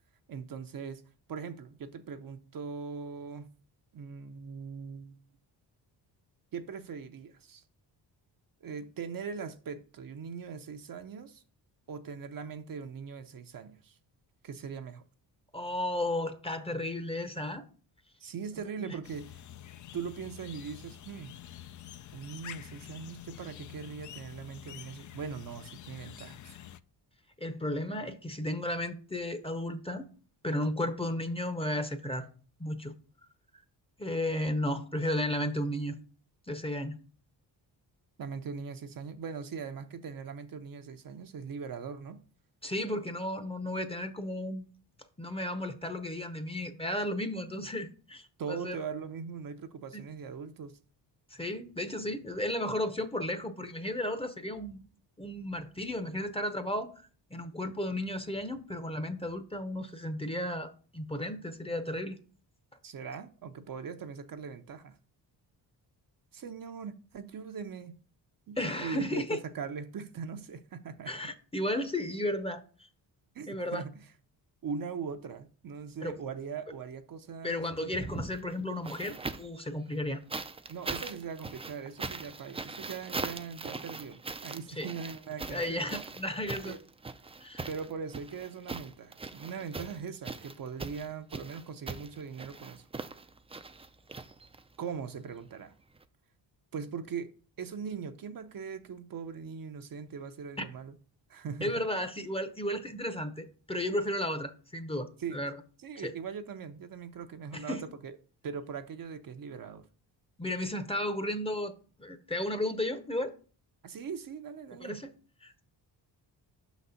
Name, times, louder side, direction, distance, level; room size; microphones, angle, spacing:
voice 1, 0.3-1.0 1.3-3.5 3.9-5.2 6.5-7.6 8.6-11.4 11.9-14.0 14.4-15.0 18.2-19.4 19.9-21.3 22.1-26.6 38.2-42.2 48.4-50.8 62.8-64.9 66.3-68.0 68.5-71.1 73.3-74.0 74.6-78.1 80.7-85.8 86.6-86.8 87.7-92.8 94.8-95.7 96.7-101.0 101.3-101.7 105.2-105.4 105.8-108.2 108.4-109.9 113.8-115.0, right 6 dB, 50° right, 0.7 m, -40 dB
voice 2, 15.5-17.7 18.8-19.0 27.4-30.1 30.4-32.3 32.6-32.9 34.0-36.0 36.5-37.0 42.6-44.7 45.2-48.8 49.9-50.0 51.3-54.8 55.2-62.2 68.6-69.4 71.1-72.6 73.5-73.8 76.0-76.2 77.4-80.2 84.8-84.9 85.5-86.7 87.4-87.7 100.6-100.7 101.6-105.6 106.0-106.1 107.5-107.8 110.4-111.7 112.0-113.3 114.8-115.1 115.4-115.6, left 1 dB, 15° left, 0.7 m, -34 dB
sound 1, 19.0-26.8, left 11 dB, 45° left, 0.4 m, -48 dB
sound 2, 77.8-79.6 80.3-94.8 95.9-96.0, right 3 dB, 15° right, 0.4 m, -41 dB
5.8 x 4.1 x 5.6 m
cardioid pair, 75°, 43 cm